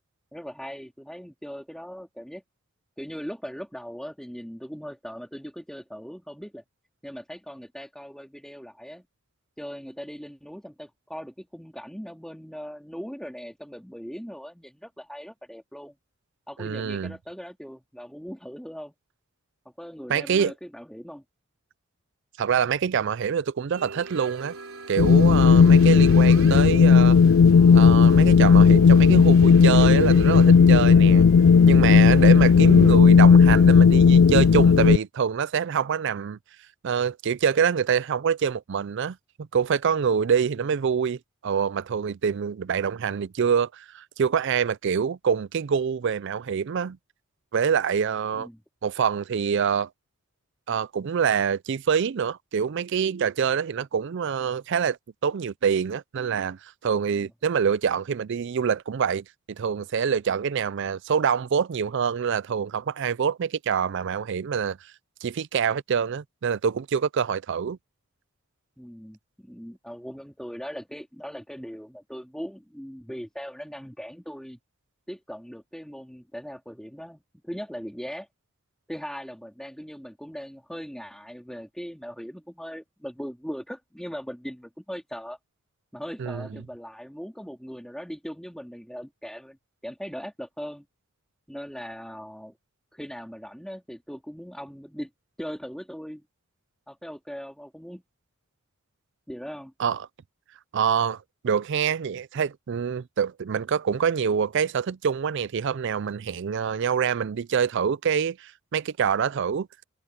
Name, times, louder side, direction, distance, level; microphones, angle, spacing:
voice 1, 0.3-2.4 3.0-6.6 7.0-9.0 9.6-16.0 16.5-18.9 19.8-21.2 48.3-48.6 68.8-74.6 75.1-78.3 78.9-85.4 85.9-90.9 91.5-92.5 92.9-95.1 95.4-96.2 96.9-98.0 99.3-99.7, equal, 5° left, 3.2 m, -39 dB
voice 2, 16.6-17.1 20.1-20.5 22.4-24.6 24.9-27.2 27.7-31.2 31.7-36.4 36.8-47.0 47.5-48.5 48.8-49.9 50.7-55.0 55.2-64.8 65.2-67.8 86.2-86.6 99.8-100.0 100.7-109.7, right 7 dB, 55° right, 0.4 m, -25 dB
sound 1, 23.7-33.0, right 4 dB, 70° right, 3.8 m, -44 dB
Wind, 25.0-35.0, left 5 dB, 60° left, 0.3 m, -14 dB
head